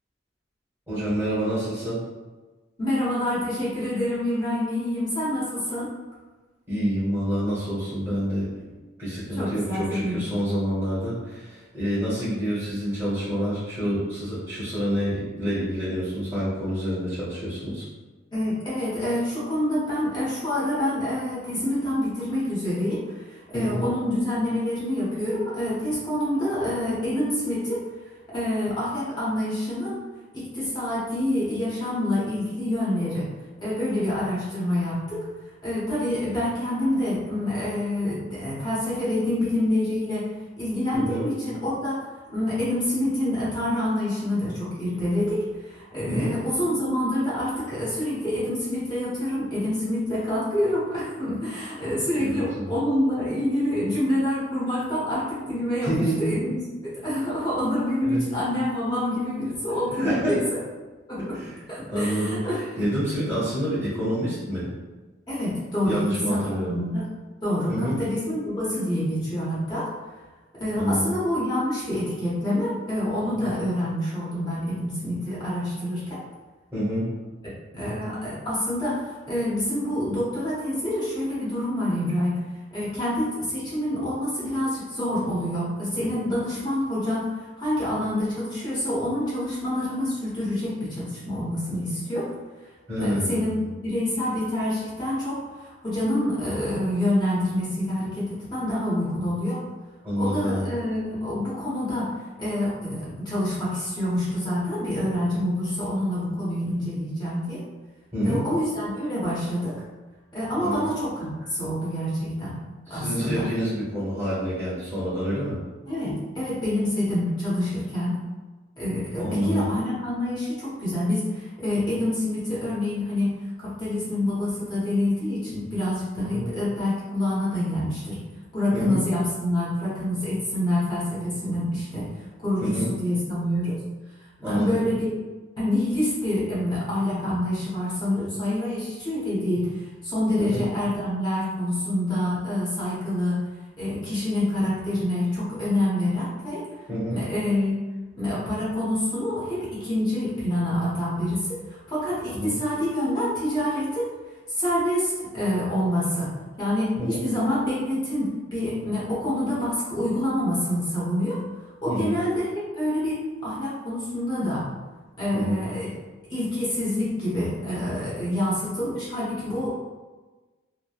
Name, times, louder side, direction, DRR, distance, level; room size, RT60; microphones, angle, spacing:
voice 1, 0.9-2.0 6.7-8.6 9.0-17.9 23.5-23.8 40.9-41.2 46.1-46.3 52.2-52.7 55.8-56.4 58.0-58.4 59.9-60.5 61.2-64.7 65.8-66.7 67.7-68.0 70.7-71.1 73.5-73.6 76.7-77.1 92.9-93.5 100.0-100.7 108.1-108.4 110.6-110.9 112.9-115.6 119.2-119.7 126.2-126.5 128.7-129.0 132.6-132.9 134.4-134.8 140.4-140.6 146.9-147.2 152.4-152.6 157.0-157.2 161.9-162.2 165.3-165.6, equal, 15° right, -13 dB, 0.9 m, -27 dB
voice 2, 2.8-5.9 9.4-10.3 18.3-27.8 28.3-30.0 30.3-33.3 33.6-35.2 35.6-55.9 56.2-60.6 61.1-61.4 61.7-62.7 65.3-66.0 66.3-67.0 67.4-69.9 70.6-76.2 77.7-82.4 82.7-87.3 87.6-92.3 92.9-93.5 93.8-95.4 95.8-99.6 100.2-102.1 102.4-107.6 108.2-109.8 110.3-112.6 112.9-113.4 115.9-118.1 118.8-128.2 128.5-132.1 132.4-133.8 134.4-135.2 135.6-143.4 143.8-146.6 147.1-147.8 148.2-154.1 154.5-156.3 156.6-161.4 161.8-162.5 162.7-163.2 163.4-164.7 165.2-165.9 166.3-169.7, left 1 dB, 20° left, -9 dB, 0.9 m, -27 dB
3.0 x 2.2 x 2.3 m, 1.2 s
head